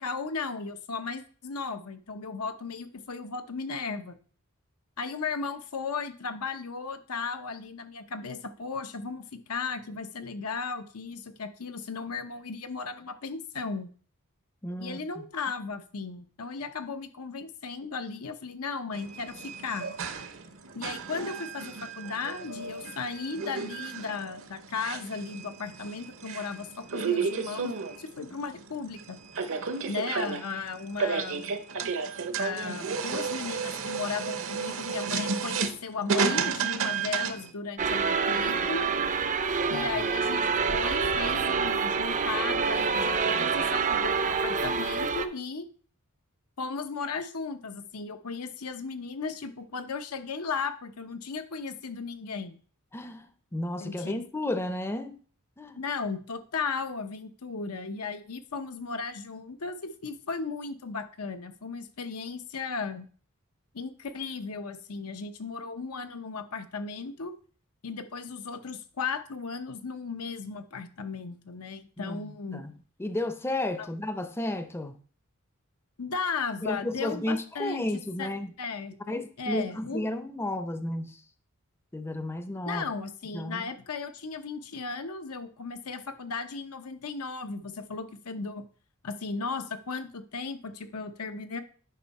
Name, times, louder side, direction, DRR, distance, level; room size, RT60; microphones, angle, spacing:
voice 1, 0.0-4.2 5.0-13.9 14.8-19.9 20.7-29.2 29.9-31.6 32.4-38.9 39.7-45.7 46.6-52.6 53.8-54.2 55.8-63.1 63.7-67.3 67.8-72.6 73.8-73.9 76.0-77.9 78.2-78.3 78.6-80.0 82.7-88.6 89.0-91.6, left 4 dB, 85° left, 8 dB, 0.8 m, -36 dB
voice 2, 14.6-15.2 39.7-39.9 52.9-53.3 53.5-55.2 55.6-55.8 72.0-72.7 73.0-74.9 76.6-78.5 79.1-81.2 81.9-82.9 83.3-83.7, left 1 dB, 10° left, 9 dB, 0.5 m, -33 dB
sound 1, 18.9-37.5, right 5 dB, 65° right, 0.8 m, -33 dB
sound 2, 37.8-45.3, right 5 dB, 35° right, 0.5 m, -27 dB
9.4 x 5.4 x 4.1 m, 0.43 s
head